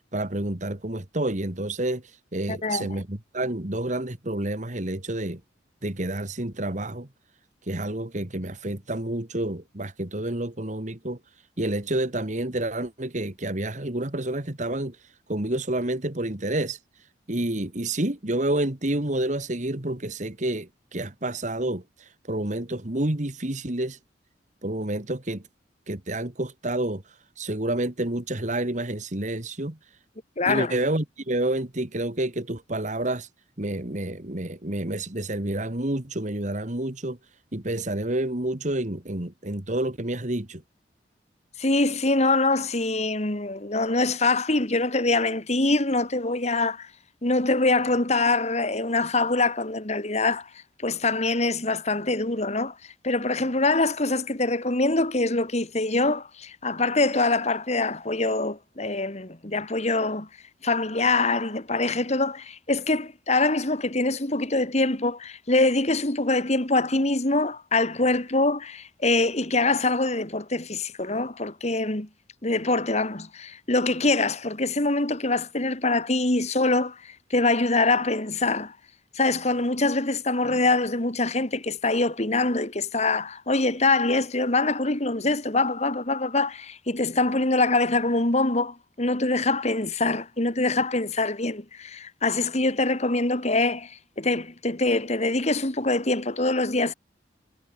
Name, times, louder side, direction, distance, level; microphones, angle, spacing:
voice 1, 0.1-2.0 2.3-5.4 5.8-7.1 7.7-11.2 11.6-15.0 15.3-16.8 17.3-24.0 24.6-25.5 25.9-27.0 27.4-29.8 30.5-33.3 33.6-37.2 37.5-40.6, right 1 dB, 40° right, 2.0 m, -29 dB
voice 2, 2.5-2.9 30.4-30.7 41.6-46.9 47.2-50.5 50.8-52.7 53.0-60.3 60.6-72.1 72.4-78.7 79.1-96.9, left 2 dB, 40° left, 2.3 m, -24 dB
head